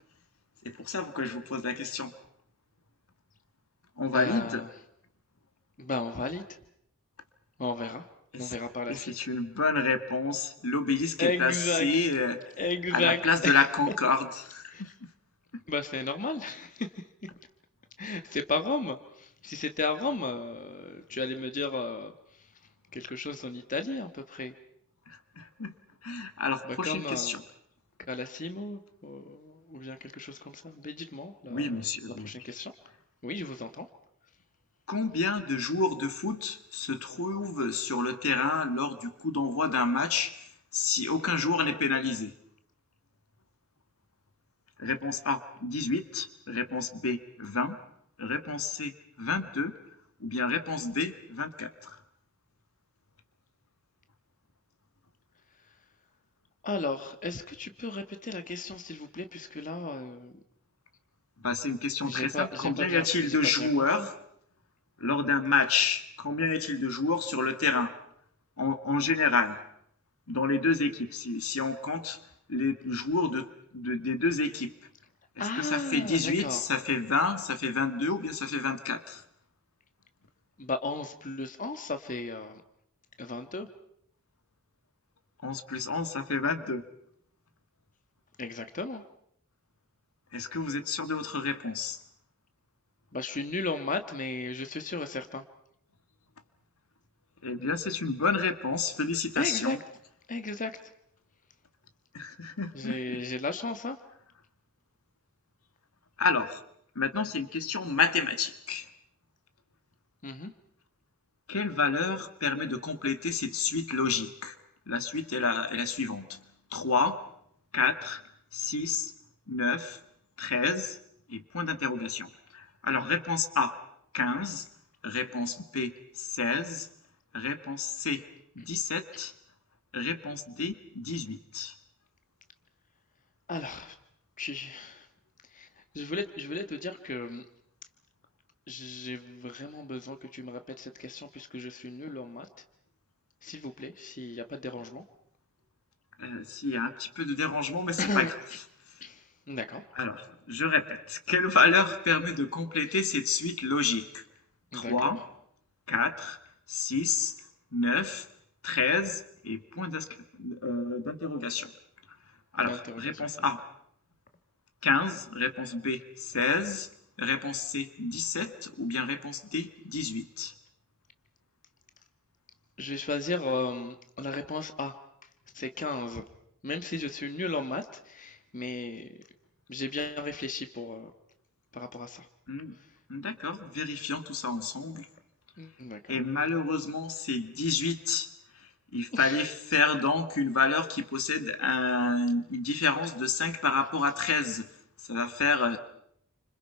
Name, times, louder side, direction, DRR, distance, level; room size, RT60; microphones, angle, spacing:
voice 1, 0.6-2.1 4.0-4.6 8.3-8.5 8.9-12.4 12.9-15.1 25.1-25.7 26.0-27.4 31.5-32.3 34.9-40.4 40.7-42.3 44.8-47.8 48.2-49.8 50.2-52.0 61.4-64.1 65.0-67.9 68.6-69.6 70.3-72.2 72.5-73.5 73.7-74.7 75.4-79.2 85.4-86.8 90.3-92.0 97.4-99.8 102.1-103.2 106.2-106.6 107.0-108.9 111.5-114.6 114.9-116.4 116.7-117.2 117.7-118.2 118.5-119.1 119.5-120.0 120.4-121.0 121.3-123.8 124.1-124.7 125.0-126.9 127.3-128.2 128.6-129.3 129.9-131.7 146.2-148.3 150.0-154.2 154.7-155.2 155.9-156.4 156.7-157.3 157.7-158.3 158.6-160.1 160.3-161.7 162.5-163.6 164.8-166.9 167.2-170.5 182.5-182.7 183.1-185.1 186.1-188.3 188.9-194.7 195.1-195.8, left 4 dB, 80° left, 10 dB, 1.9 m, -29 dB
voice 2, 4.1-4.7 5.8-6.6 7.6-8.0 8.4-9.1 11.2-11.9 12.6-13.6 14.7-14.8 15.7-16.9 18.0-22.1 22.9-24.5 26.6-27.3 28.1-31.9 32.2-32.7 33.2-33.9 56.6-60.3 62.0-63.7 64.0-64.1 75.4-76.6 80.6-82.6 83.2-83.7 88.4-89.0 93.1-95.4 99.3-99.8 100.3-100.8 102.7-104.0 110.2-110.5 133.5-133.9 134.4-135.1 135.5-135.7 135.9-137.4 138.7-142.5 143.4-145.0 148.0-148.3 149.0-149.2 149.5-149.8 154.7-154.9 162.6-163.0 172.8-174.9 175.5-176.2 176.6-179.1 179.7-181.1 181.7-182.3 185.6-186.2 189.1-189.4, left 3 dB, 40° left, 9 dB, 1.5 m, -34 dB
29.0 x 26.0 x 5.7 m, 0.70 s
head